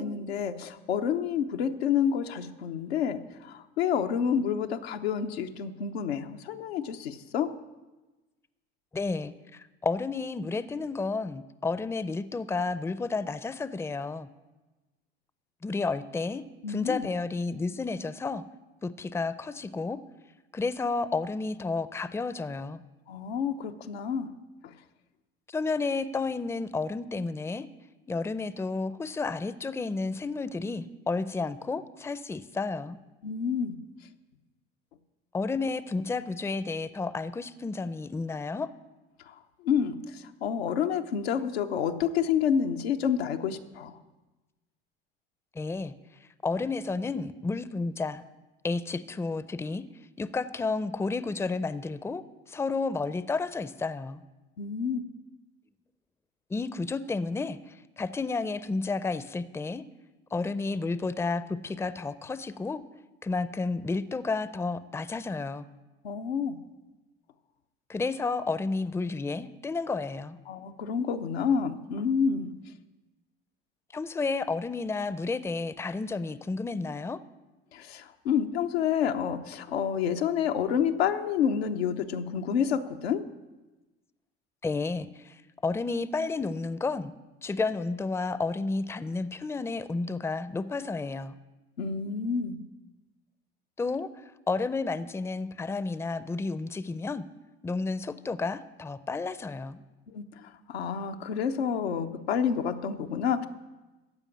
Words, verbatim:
있는데 얼음이 물에 뜨는 걸 자주 보는데 왜 얼음은 물보다 가벼운지 좀 궁금해요. 설명해 줄 수 있어? 네, 얼음이 물에 뜨는 건 얼음의 밀도가 물보다 낮아서 그래요. 물이 얼 때 분자 음, 배열이 느슨해져서 부피가 커지고, 그래서 얼음이 더 가벼워져요. 어, 그렇구나. 표면에 떠 있는 얼음 때문에 여름에도 호수 아래쪽에 있는 생물들이 얼지 않고 살 수 있어요. 음, 얼음의 분자 구조에 대해 더 알고 싶은 점이 있나요? 음, 어, 얼음의 분자 구조가 어떻게 생겼는지 좀 더 알고 싶어. 네, 얼음에서는 물 분자 에이치 투 오들이 육각형 고리 구조를 만들고 서로 멀리 떨어져 있어요. 음, 이 구조 때문에 같은 양의 분자가 있을 때 얼음이 물보다 부피가 더 커지고, 그만큼 밀도가 더 낮아져요. 어, 그래서 얼음이 물 위에 뜨는 거예요. 어, 그런 거구나. 음. 평소에 얼음이나 물에 대해 다른 점이 궁금했나요? 음 평소에 어 어 예전에 얼음이 빨리 녹는 이유도 좀 궁금했었거든. 네, 얼음이 빨리 녹는 건 주변 온도와 얼음이 닿는 표면의 온도가 높아서예요. 음. 또 얼음을 만지는 바람이나 물이 움직이면 녹는 속도가 더 빨라져요. 음. 아 그래서 그 빨리 녹았던 거구나.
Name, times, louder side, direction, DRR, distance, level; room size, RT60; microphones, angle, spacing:
voice 1, 0.0-7.5 16.6-17.1 23.1-24.3 33.2-33.8 39.3-39.4 39.6-44.0 54.6-55.0 66.0-66.6 70.5-72.5 77.7-83.2 91.8-92.6 100.1-103.5, left 7 dB, 90° left, 5 dB, 0.8 m, -29 dB
voice 2, 8.9-14.3 15.6-16.4 16.7-18.4 18.8-20.0 20.5-22.8 25.5-27.7 28.1-33.0 35.3-38.7 45.6-45.9 46.4-48.2 48.6-49.8 50.2-54.2 56.5-59.8 60.3-62.8 63.2-65.6 67.9-70.4 73.9-77.2 84.6-87.1 87.4-91.3 93.8-94.1 94.5-97.3 97.6-99.8, left 3 dB, 10° left, 14 dB, 0.5 m, -31 dB
14.5 x 5.1 x 8.5 m, 1.1 s
hypercardioid pair, 75°, 31 cm